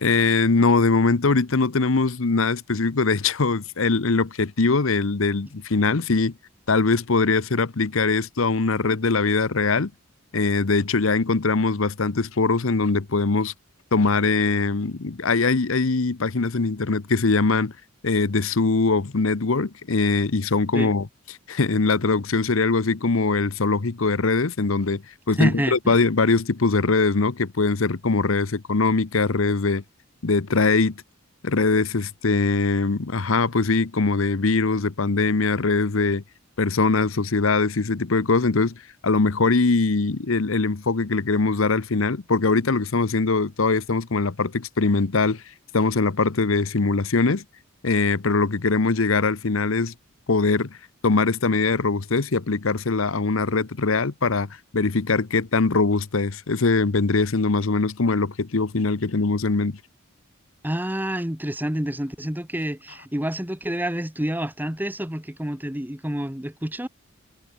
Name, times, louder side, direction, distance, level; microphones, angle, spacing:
voice 1, 0.0-6.3 6.7-9.9 10.3-13.5 13.9-17.7 18.0-21.1 21.5-25.0 25.3-29.8 30.2-30.9 31.4-36.2 36.6-38.7 39.0-45.4 45.7-47.4 47.8-49.9 50.3-50.8 51.0-59.8, left 3 dB, 70° left, 0.9 m, -22 dB
voice 2, 25.4-26.0 60.6-66.9, equal, 10° right, 1.7 m, -28 dB
head